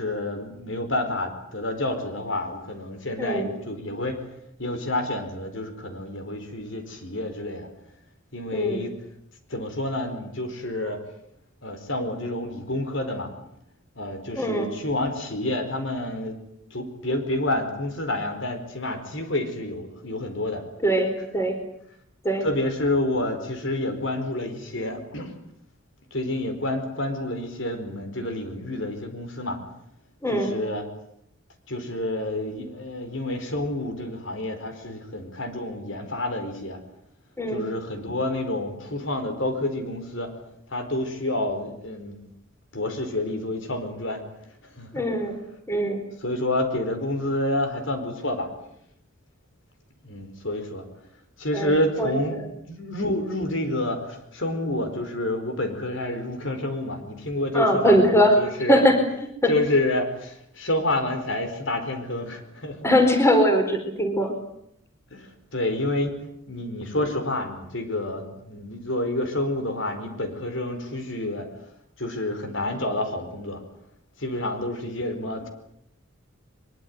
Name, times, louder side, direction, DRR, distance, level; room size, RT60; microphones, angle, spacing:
voice 1, 0.0-4.2 4.6-7.7 8.3-8.9 9.5-11.0 11.6-13.3 14.0-16.4 16.7-20.6 22.4-25.3 26.1-29.6 30.3-30.8 31.7-36.8 37.5-40.3 40.7-42.2 42.7-44.2 44.8-45.1 46.2-48.5 50.0-50.8 51.4-52.4 52.7-58.8 59.5-62.8 65.1-66.2 66.5-71.5 72.0-73.6 74.2-75.5, left 1 dB, 65° left, 8 dB, 4.7 m, -28 dB
voice 2, 3.2-3.5 8.5-8.8 14.4-14.7 20.8-21.6 22.2-22.4 30.2-30.5 37.4-37.7 44.9-45.4 45.7-46.0 51.5-52.4 57.5-58.4 58.7-59.0 59.4-59.5 62.8-64.3, equal, 15° left, 5 dB, 4.4 m, -21 dB
23.5 x 23.0 x 9.6 m, 0.74 s
head